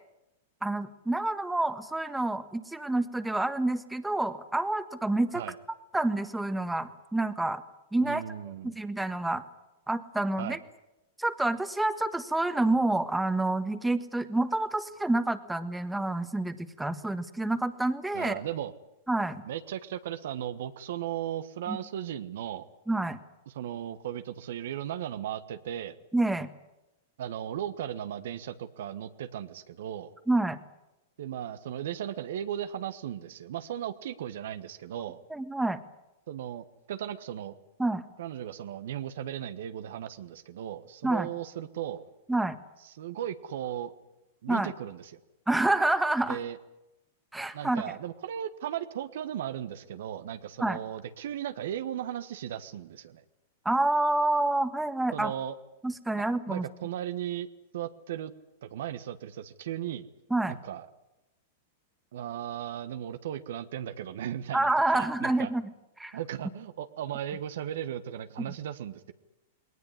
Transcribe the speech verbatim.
あの、長野もそういうの一部の人ではあるんですけど、淡路とかめちゃくちゃはい。あったんで、そういうのが。なんか、いうない人ん。たちみたいのがあったので、はい。ちょっと私はちょっとそういうのも、あの、へきへきと、もともと好きじゃなかったんで、長野に住んでる時からそういうの好きじゃなかったんあー、で、でも、はい、めちゃくちゃわかります。あの、僕、その、フランス人の、はい。その、恋人とそういろいろ長野回ってて、ねあの、ローカルな、まあ、電車とか乗ってたんですけど、え、はい。で、まあ、その電車の中で英語で話すんですよ。まあ、そんな大きい声じゃないんですけど、はい。その、仕方なくその、はい。彼女がその、日本語喋れないんで英語で話すんですけど、はい。そうすると、はい。すごいこう、見はい。てくるんですよ。で、なんか、はい。でもこれ、たまに東京でもあるんですけど、なんかそはい。の、で、急になんか英語の話しだすんですよね。ああ、はいはい。そあ、の、確かにあるかなんかもしれない。隣に座ってる、とか前に座ってる人たち急に、はい。なんか、あー、でも俺トーイックなんてんだけどね、みたあいなとか、あ、なんか、はいはい。なんか、お、お前英語喋れるとかなんか話し出すんですよ。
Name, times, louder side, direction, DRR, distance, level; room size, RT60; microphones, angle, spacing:
voice 1, 0.6-5.4 5.9-7.6 7.9-8.2 8.6-9.4 9.9-10.6 11.2-18.3 19.1-19.4 21.7-21.8 22.9-23.2 26.1-26.5 30.3-30.6 35.3-35.8 37.8-38.0 41.0-41.3 42.3-42.6 44.5-44.7 45.5-46.4 47.3-47.8 50.6-50.8 53.6-55.3 55.8-56.6 60.3-60.5 64.5-65.7 66.0-66.2, right 2 dB, 5° right, 10 dB, 1.5 m, -28 dB
voice 2, 8.0-8.7 10.4-10.6 18.1-18.7 19.4-22.7 23.5-25.9 27.2-30.1 31.2-35.2 36.3-37.5 38.2-42.0 42.8-43.9 44.4-45.2 46.3-46.6 47.5-53.2 55.1-55.6 56.5-57.5 57.7-58.3 58.6-60.1 60.5-60.9 62.1-65.5 66.1-69.1, right 10 dB, 70° right, 11 dB, 1.3 m, -36 dB
20.5 x 19.0 x 9.9 m, 0.96 s
hypercardioid pair, 105°, 0 cm